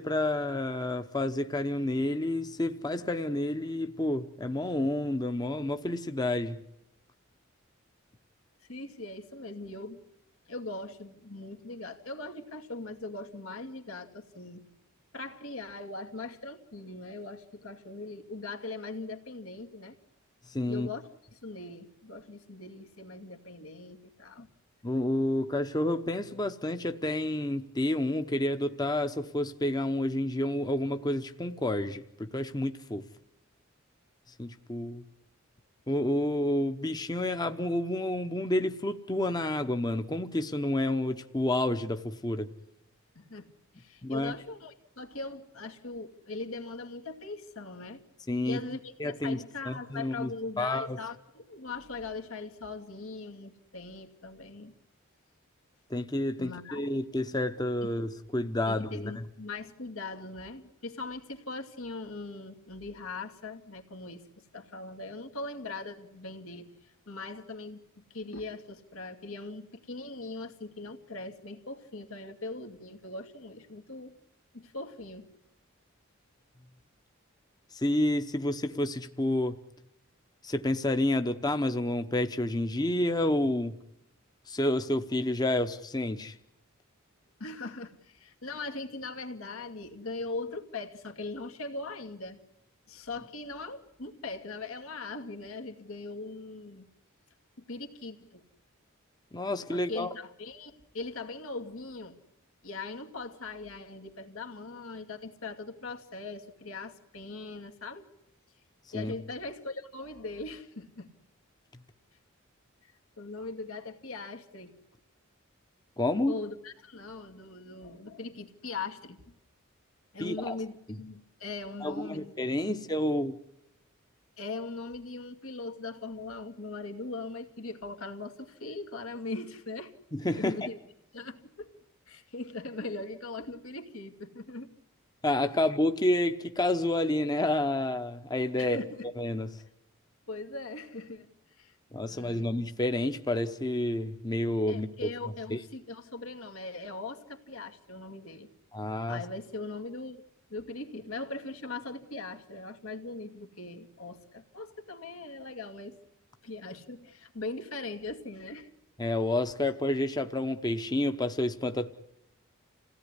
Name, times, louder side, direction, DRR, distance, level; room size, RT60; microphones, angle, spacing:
voice 1, 0.0-6.6 20.5-20.9 24.8-33.0 34.4-35.0 35.9-42.5 44.0-44.3 48.3-48.6 49.0-49.4 49.6-50.3 50.6-51.0 55.9-59.2 77.7-79.6 80.4-83.8 84.5-86.3 99.3-100.1 108.9-109.1 116.0-116.3 120.2-120.6 120.9-121.0 121.8-123.3 130.1-130.6 135.2-138.8 139.2-139.5 141.9-145.1 145.5-145.6 148.7-149.2 159.0-161.9, left 1 dB, 20° left, 8 dB, 0.9 m, -29 dB
voice 2, 8.7-10.0 10.5-14.6 15.1-20.0 20.7-24.5 43.2-48.0 48.4-54.7 56.4-56.9 57.8-57.9 58.7-74.2 74.5-75.3 87.4-92.4 92.9-96.9 97.6-98.4 99.7-102.2 102.6-108.1 108.9-111.1 112.8-112.9 113.2-114.7 116.3-119.3 120.1-122.3 122.6-122.8 124.4-129.9 130.3-130.8 131.1-131.7 132.1-134.7 138.6-139.1 140.3-141.7 142.0-142.5 144.7-148.5 149.1-150.2 150.5-156.0 156.4-158.7, left 3 dB, 85° left, 4 dB, 2.4 m, -40 dB
28.5 x 17.0 x 9.8 m, 0.84 s
head